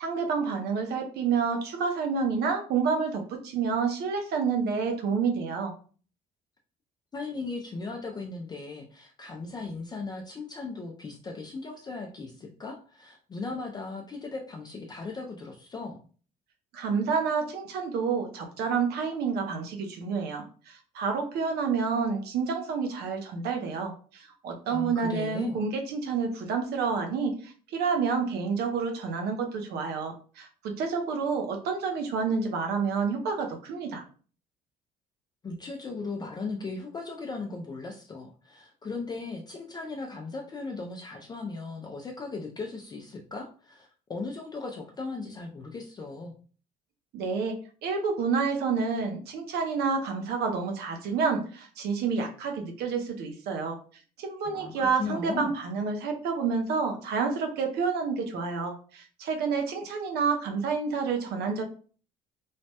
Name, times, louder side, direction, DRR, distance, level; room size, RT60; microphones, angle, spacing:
voice 1, 0.0-5.7 16.7-34.0 47.1-53.8 54.2-61.6, right 5 dB, 70° right, 3 dB, 0.6 m, -29 dB
voice 2, 7.1-16.0 24.7-25.6 35.4-46.3 54.5-55.5, left 3 dB, 25° left, 1 dB, 0.4 m, -37 dB
3.2 x 2.1 x 2.8 m, 0.41 s
cardioid pair, 110°, 17 cm